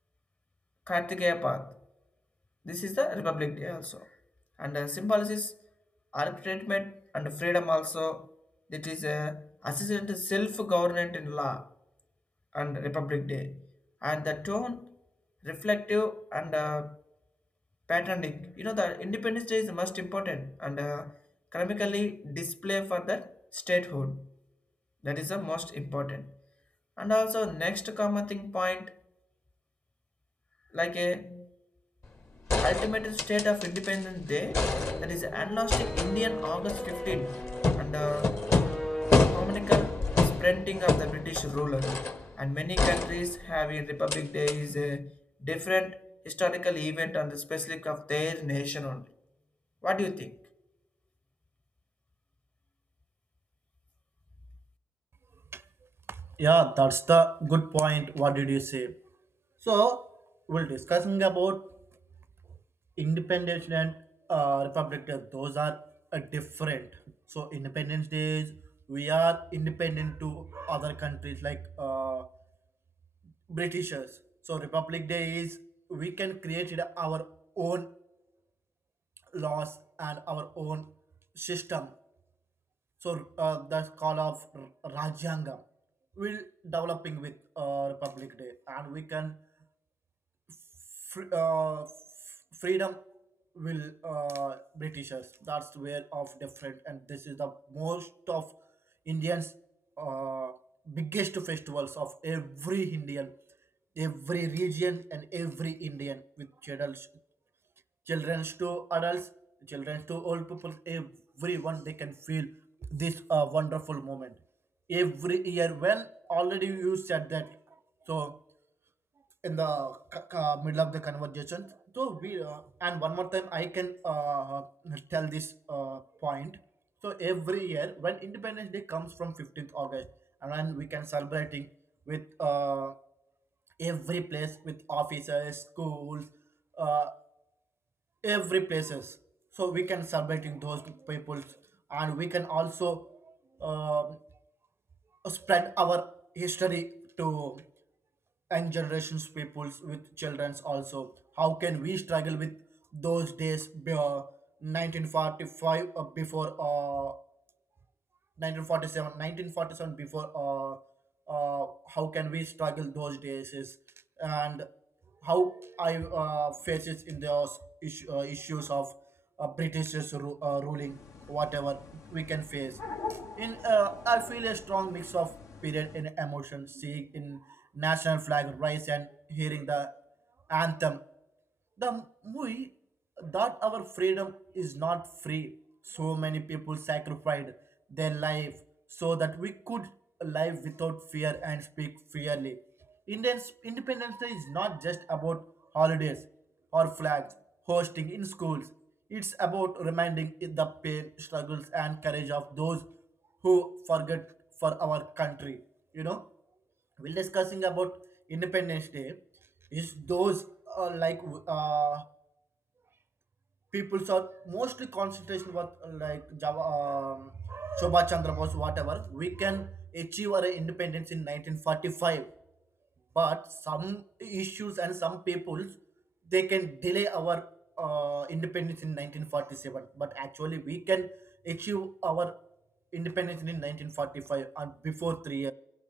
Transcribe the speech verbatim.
Kartikeya Path. This is the Republic Day also. And uh, symbolizes arbitrament and freedom also. That is a assistant self-government in law and Republic Day. And the tone reflective and uh, patriotic. You know the Independence Day is the most important and uh, economically display for the statehood. That is the most important. And also next common thing point like a ultimate state of independence day that is agnostic indian august fifteenth and uh, economical sprinting of the british ruler and many countries have in republic day is a different historical event on the specific of their nation only. What do you think? Yeah, that's the good point. What did you say? So we're discussing about Independence Day and uh, Republic Day. Those are uh, different. So Independence Days, we are independent to other countries like uh, Britishers. So Republic Day is we can create it our own laws and our own system. So uh, that's called of R- Rajyangam. We'll developing with uh, Republic Day, and we can fr- uh, f- freedom will uh, Britishers. That's where of different, and this is the most of Indians uh, biggest festivals of every Indian, every region and every Indian with children, children to adults, children to old people, everyone they can feel this uh, wonderful moment every year. When already you said that, so in the c- c- middle of the conversation, so we uh, and one more time I can uh, tell this uh, point. So every year when Independence Day comes from fifteenth August, and then we can celebrating with uh, every place with offices, schools, uh, every places, so we can celebrating those people, and we can also um, spread our history to young generations peoples with childrens also. How can we struggle with those days be- uh, nineteen forty-five uh, before uh, nineteen forty-seven nineteen forty-seven before uh, uh, how can we struggle those days is, and how I uh, faces in those issue, uh, issues of uh, British ru- uh, ruling whatever we can face in uh, I feel a strong mix of period in emotion seeing in national flag rise and hearing the anthem. The movie that our freedom is not free. So many people sacrificed their life so that we could live without fear and speak freely. Indians Independence Day is not just about holidays or flags hosting in schools. It's about reminding the pain, struggles, and courage of those who forget for our country. You know, we're discussing about Independence Day. Is those uh, like uh, peoples are mostly concentration with uh, like Java, um, Shobha Chandra Bose, whatever. We can achieve our independence in nineteen forty-five, but some issues and some peoples they can delay our uh, independence in nineteen forty-seven. But actually, we can achieve our independence in nineteen forty-five and before three years.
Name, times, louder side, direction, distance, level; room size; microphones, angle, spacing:
voice 1, 0.9-1.8 2.6-4.1 4.6-5.5 6.1-8.3 8.7-11.7 12.5-13.6 14.0-15.0 15.4-17.0 17.9-21.2 21.5-24.3 25.0-26.3 27.0-28.9 30.7-31.5 32.6-37.4 37.8-38.4 39.3-45.1 45.4-46.0 46.2-49.1 49.8-50.4, left 2 dB, 30° left, 0.7 m, -31 dB
sound 1, 32.0-32.1 32.5-34.0 34.3-35.3 35.7-42.2 42.8-43.6 44.1-44.2 44.5-44.6, left 3 dB, 60° left, 1.6 m, -28 dB
sound 2, 34.4-41.4, equal, 5° left, 0.4 m, -38 dB
voice 2, 56.1-58.9 59.6-60.1 60.5-61.7 63.0-64.0 64.3-66.9 67.3-68.6 68.9-72.3 73.5-74.2 74.5-75.6 75.9-77.9 79.3-80.9 81.4-81.9 83.0-85.6 86.2-89.4 91.1-92.0 92.6-93.0 93.6-98.5 99.1-99.5 100.0-100.6 100.9-103.3 104.0-107.1 108.1-109.3 109.7-111.1 111.4-112.5 112.9-114.3 114.9-117.6 118.1-118.4 119.4-126.6 127.0-130.1 130.4-131.7 132.1-133.0 133.8-136.3 136.8-137.2 138.2-139.2 139.6-141.6 141.9-143.3 143.6-144.2 145.2-147.6 148.5-152.6 152.9-154.3 154.6-157.2 158.4-160.8 161.3-163.7 164.2-164.7 165.2-168.9 169.4-171.0 171.3-172.8 173.0-175.4 175.6-179.9 180.5-181.0 181.8-182.7 183.2-185.6 185.8-187.6 187.9-188.6 188.9-189.9 190.2-192.6 193.1-195.4 195.7-196.3 196.7-197.3 197.7-198.7 199.1-202.9 203.4-204.3 204.6-205.6 205.9-206.2 207.0-208.0 208.3-209.2 209.7-212.1 213.7-222.3 223.2-225.7 226.3-227.5 227.8-231.1 231.4-232.4 232.9-235.5, right 5 dB, 50° right, 0.4 m, -32 dB
sound 3, 170.8-176.0, left 4 dB, 90° left, 0.8 m, -44 dB
25.5 x 11.5 x 3.4 m
cardioid pair, 55°, 5 cm